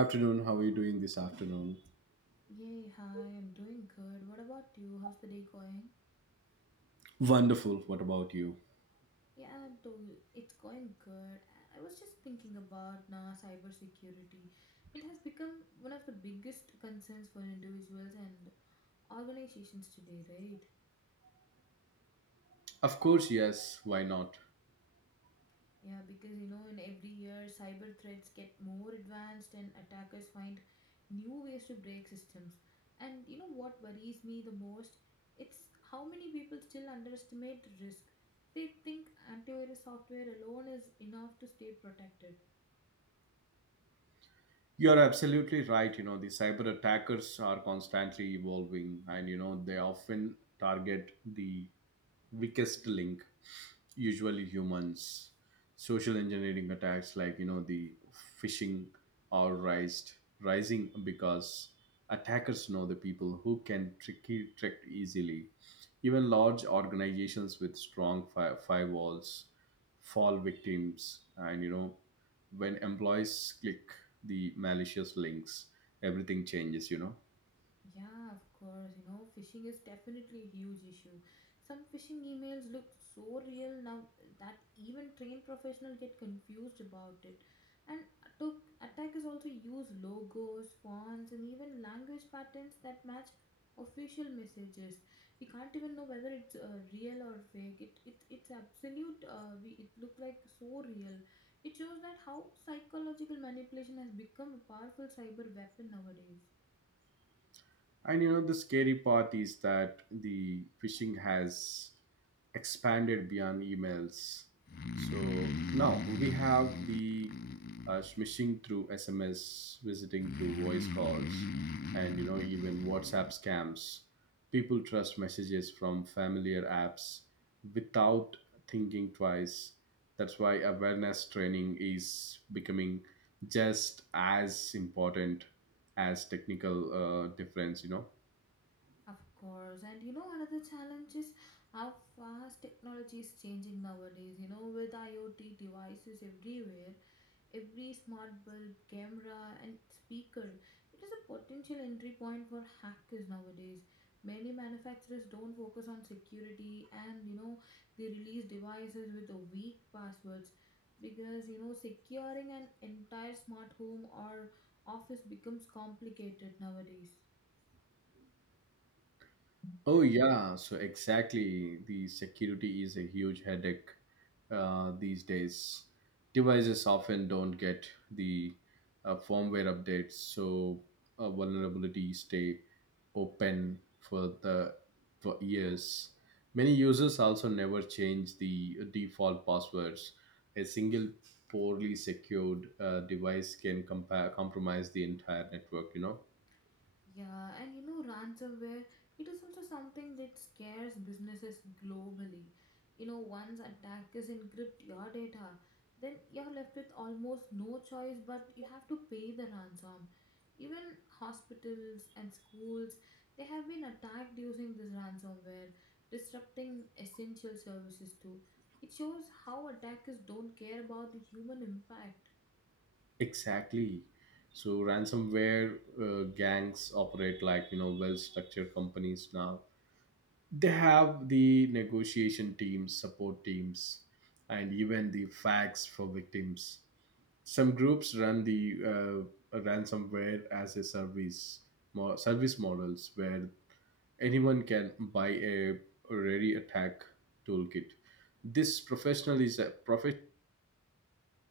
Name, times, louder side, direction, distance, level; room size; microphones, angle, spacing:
voice 1, 0.0-1.8 3.1-3.2 7.2-8.6 22.8-24.3 44.8-50.3 50.6-51.7 52.3-53.2 53.4-55.3 55.8-58.9 59.3-60.1 60.4-61.7 62.1-65.7 66.0-69.4 70.1-71.9 72.5-75.6 76.0-77.1 108.0-111.9 112.5-114.4 115.0-117.3 117.9-121.5 121.9-124.0 124.5-127.2 127.6-128.3 128.7-129.7 130.2-133.0 133.5-135.5 136.0-138.0 169.9-173.8 174.5-175.8 176.3-178.5 179.0-180.8 181.2-182.6 183.1-183.8 184.1-184.7 185.2-186.1 186.5-190.1 190.6-191.1 191.5-196.2 223.2-224.0 224.5-229.6 230.5-234.0 234.5-236.8 237.5-241.6 241.9-243.5 244.2-245.8 246.0-247.1 247.5-247.9 248.4-250.1, right 4 dB, 55° right, 0.6 m, -34 dB
voice 2, 2.5-5.9 9.4-18.5 19.1-20.6 25.8-32.5 33.0-34.9 35.4-38.0 38.5-42.4 77.8-88.1 88.4-93.3 93.8-97.9 98.3-106.4 139.1-160.7 161.0-167.1 169.6-169.8 197.1-210.2 210.6-218.4 218.8-222.1, left 1 dB, 20° left, 1.6 m, -48 dB
Breathing, 114.7-118.4 120.2-123.3, left 4 dB, 45° left, 0.4 m, -39 dB
9.7 x 9.0 x 2.9 m
head